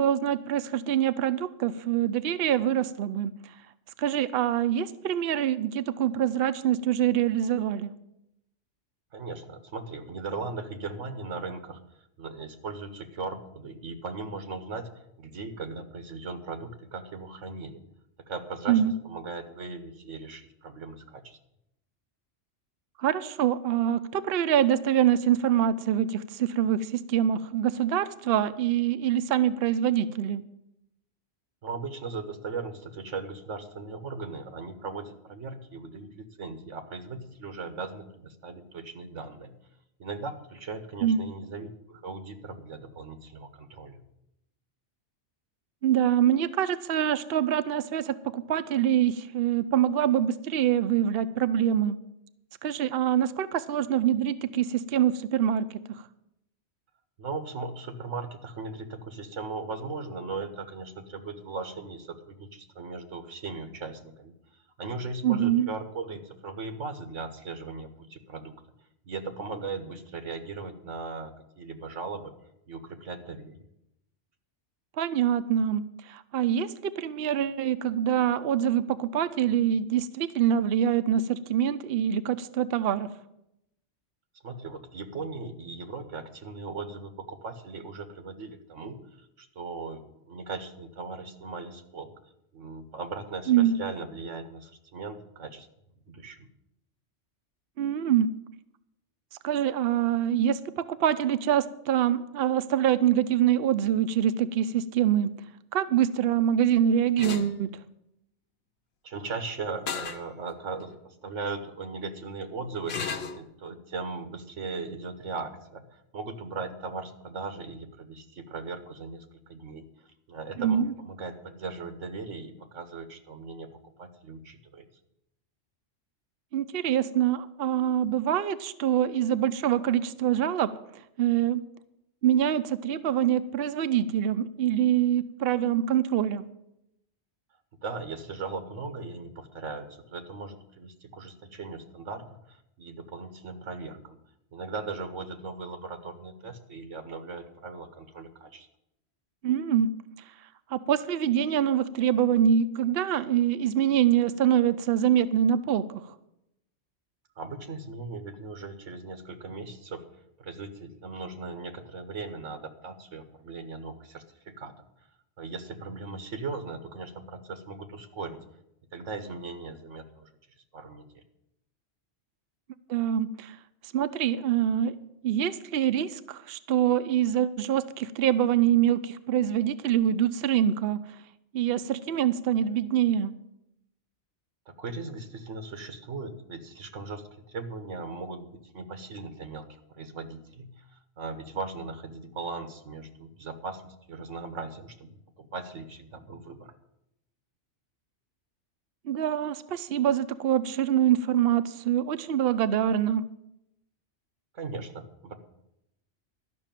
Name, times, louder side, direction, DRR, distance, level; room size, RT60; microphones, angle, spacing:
voice 1, 0.0-3.3 4.0-7.9 18.7-18.9 23.0-30.4 41.0-41.2 45.8-52.0 52.6-56.0 65.2-65.7 75.0-83.1 93.5-93.7 97.8-98.3 99.4-105.3 105.7-107.7 120.6-120.9 126.5-130.7 131.2-131.6 132.2-136.4 149.4-149.9 150.7-155.8 172.9-173.6 173.9-174.9 175.2-181.0 181.5-183.3 199.1-203.2, right 10 dB, 60° right, 11 dB, 0.8 m, -25 dB
voice 2, 9.1-11.8 12.2-14.9 15.2-17.8 18.2-21.4 31.6-39.5 40.0-44.0 57.2-68.5 69.1-72.3 72.7-73.6 84.4-92.1 92.5-95.7 96.1-96.5 109.0-119.9 120.3-124.9 137.8-144.2 144.5-148.7 157.4-160.0 160.4-164.7 165.4-168.4 168.9-170.3 170.7-171.2 184.7-195.1 195.4-196.7 204.5-205.3, right 4 dB, 90° right, 8 dB, 1.5 m, -38 dB
sound 1, 107.2-107.5 109.9-110.2 110.8-110.9 112.9-113.4, left 5 dB, 60° left, 1.1 m, -33 dB
12.5 x 6.2 x 9.0 m, 0.82 s
omnidirectional pair, 1.2 m